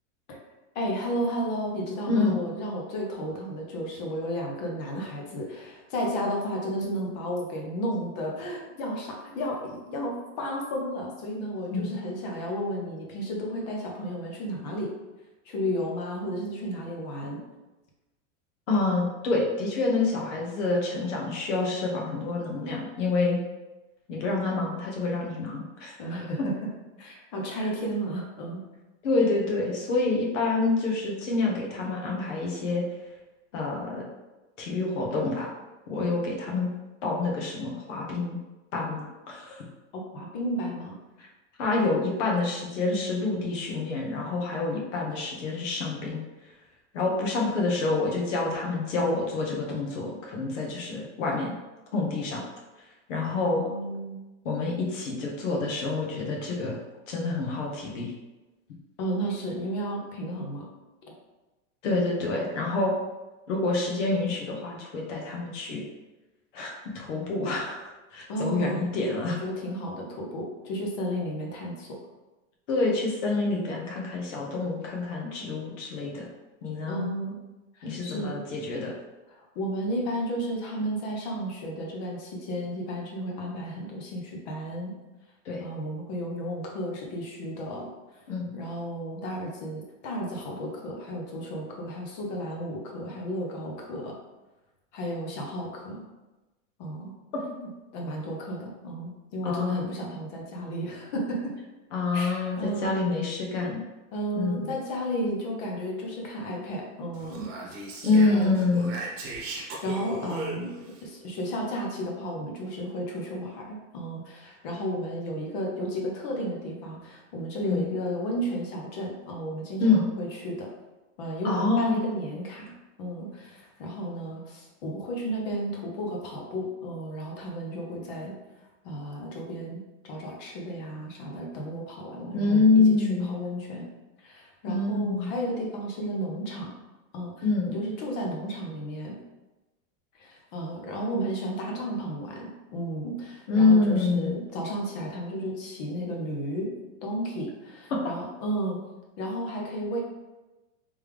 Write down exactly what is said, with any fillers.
哎，hello hello，你知道吗？嗯，我让我最头疼的就是我有两个男孩子，在家的话真的是能把我给弄得要傻要要发疯了。所以呢，我就是很想要问问你，你平时都会带小朋友们去哪里？去旅游吗？或者是去哪里玩？啊，对，的确，那个小孩子的成长需要释放很多能量，因为你不让他忙，他就会让你忙。要拆天嘛？嗯对对对，所以一般就是尽量给他们安排一些呃体育活动吧。我有给他们报那个什么滑冰班呢，哦，滑冰班吗？他有一半的时间是陆地训练，然后还有一半的时间是上冰。然后不上课的时候，我就教他们教我做这个动作，可能在就是外面空地上。然后哦，我们一起就做的时候，觉得这个真的很耗体力。哦，那是因为要平衡嘛。对对对，然后如果时间允许的话，就会带他们去徒步啊，走远一哦，点啊。我觉得挺好的，徒步就去森林里面探索。对，去森林里边看看小动物，看看植物之类的。你呢？嗯哼，你是怎么是。解决的？我们一般就是他们在上学的这段期间，一般就是会安排很多兴趣班，对，啊、我们会有游泳课是必须的，嗯然后大儿子大儿子好多课，还有足球课，还有苏格兰舞课，还有乐高课，还有小号课，嗯，但蛮多课的，嗯，因为我真的很不啊想他们在家里，啊，在家里没嗯事干。嗯，嗯在家里就感觉就是看 iPad，嗯，然后嗯然后嗯，学校假期的话，我们就是会出去玩儿，嗯，然后我们有一个有几个特定的地方，我们这里有一嗯个温泉小镇，啊、我们经嗯，常会去的，呃，因为我们办了一个哦，年卡，嗯，然后呢，我们会去那边徒步和跑步，嗯，然后他们就会在啊、周边找找吃的呀啥的，等我跑完了，然后我们一起去嗯泡温泉。然后还嗯有一个地方是一个农场，嗯，你嗯就是住在农场里面，嗯，然后我们很喜欢搭帐篷玩，嗯，然后就嗯，是早上起来他们就去骑那个驴 donkey，然后嗯，然后还可以喂。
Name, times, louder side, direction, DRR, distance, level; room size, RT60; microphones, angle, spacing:
voice 1, 0.7-14.9 15.4-17.4 26.0-26.7 27.0-28.6 39.9-41.0 53.6-54.2 59.0-60.7 68.3-68.9 69.2-72.0 76.9-77.4 77.7-78.4 79.4-84.9 85.6-88.2 88.5-94.2 94.9-96.0 96.8-97.1 97.6-101.5 102.1-102.9 104.1-107.8 108.1-108.5 109.6-110.7 111.0-120.7 121.2-128.4 128.8-133.9 134.2-136.7 137.1-137.3 137.7-139.2 140.1-146.7 147.0-148.8 149.2-150.0, equal, 35° left, 0 dB, 0.7 m, -33 dB
voice 2, 18.7-23.4 24.1-26.0 27.6-27.7 29.0-32.8 33.5-34.0 34.6-35.5 35.9-36.7 37.0-38.4 38.7-39.7 41.2-41.3 41.6-46.2 46.9-51.5 51.9-52.4 53.1-53.6 54.4-56.8 57.1-58.1 61.8-62.9 63.5-65.8 66.5-69.4 72.7-76.3 76.6-77.1 77.8-78.9 85.4-85.6 88.3-88.5 99.4-99.8 101.9-103.8 104.3-104.7 108.0-108.9 117.7-117.8 119.8-120.0 121.4-122.0 132.3-133.3 134.7-135.3 137.4-137.7 143.5-144.3 147.9-148.0, left 3 dB, 70° left, -1 dB, 1.1 m, -27 dB
Speech, 107.1-111.0, right 2 dB, 50° right, 1.0 m, -37 dB
3.5 x 3.2 x 3.3 m, 1.1 s
supercardioid pair, 170°, 39 cm